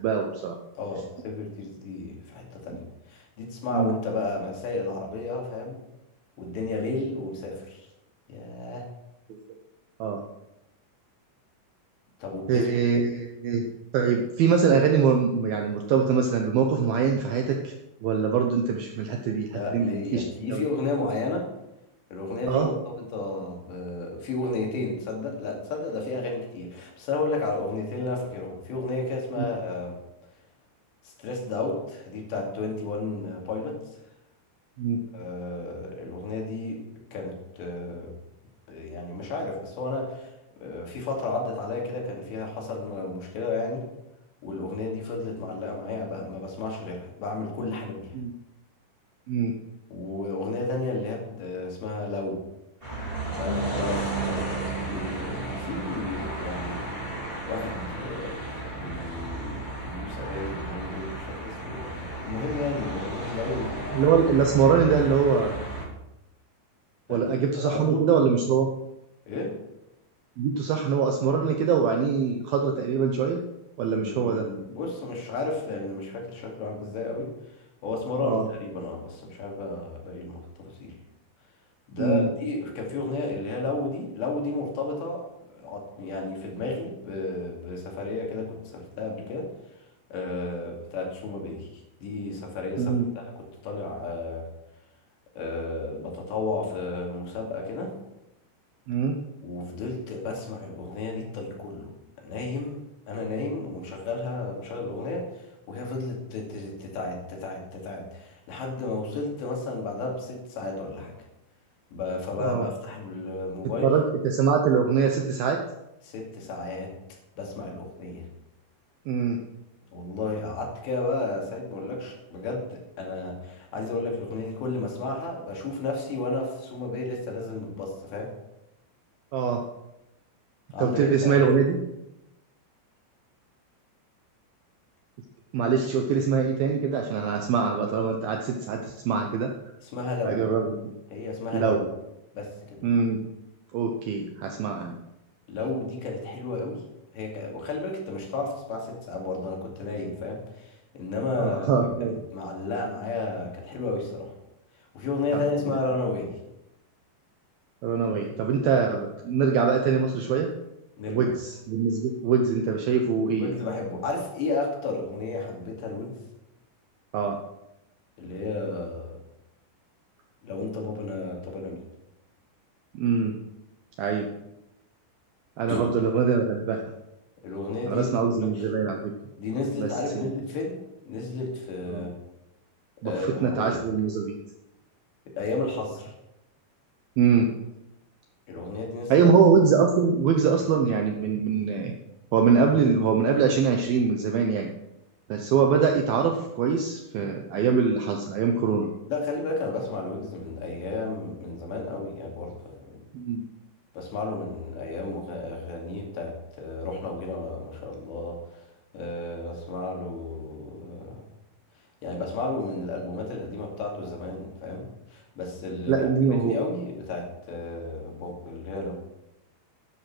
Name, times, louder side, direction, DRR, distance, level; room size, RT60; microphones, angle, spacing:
voice 1, 0.0-0.6 3.7-4.0 9.3-9.4 10.0-10.2 12.5-13.7 13.9-17.7 18.0-20.2 20.5-20.6 22.5-22.7 29.4-29.5 34.8-35.0 48.1-48.3 49.3-49.5 63.9-65.6 67.1-68.7 70.4-73.4 73.8-74.5 78.2-78.5 82.0-82.3 92.8-93.1 98.9-99.2 112.4-112.7 113.8-115.6 119.1-119.4 129.3-129.7 130.8-131.8 135.5-139.5 140.2-140.7 141.5-141.8 142.8-143.3 143.7-145.0 151.4-152.2 155.3-155.4 155.7-155.8 157.8-160.5 161.1-163.6 167.1-167.4 172.9-173.4 174.0-174.3 175.6-176.8 177.9-179.1 179.8-179.9 180.1-180.3 181.9-182.0 183.0-184.4 187.2-187.6 189.1-192.0 192.3-194.7 195.3-198.9 203.1-203.4 215.9-216.6, right 6 dB, 75° right, 3 dB, 2.2 m, -23 dB
voice 2, 0.8-5.8 6.4-7.9 8.3-8.9 12.2-12.7 19.5-21.5 22.1-30.0 31.0-33.8 35.1-36.8 37.1-38.2 38.7-40.3 40.6-43.9 44.4-48.2 49.9-52.4 53.3-56.9 57.5-58.4 58.7-63.8 67.1-67.3 67.6-68.0 69.3-69.6 73.9-81.0 81.9-85.2 85.5-89.5 90.1-94.5 95.4-98.0 99.4-101.9 102.2-111.2 111.9-113.9 116.0-116.9 117.4-118.3 119.9-128.3 130.7-131.7 139.8-140.5 141.1-141.8 142.3-142.8 145.5-146.8 147.1-154.3 154.9-156.4 161.0-161.3 163.4-166.2 168.2-169.2 170.4-171.8 175.7-175.9 177.4-178.6 179.4-180.8 181.1-182.1 183.0-183.8 185.4-186.1 188.5-189.3 199.1-203.0 203.9-208.7 208.9-211.3 212.0-218.9, left 3 dB, 70° left, 0 dB, 4.6 m, -32 dB
sound 1, 52.8-65.8, right 2 dB, 10° right, 4.5 m, -33 dB
11.0 x 10.0 x 6.1 m, 0.89 s
omnidirectional pair, 5.4 m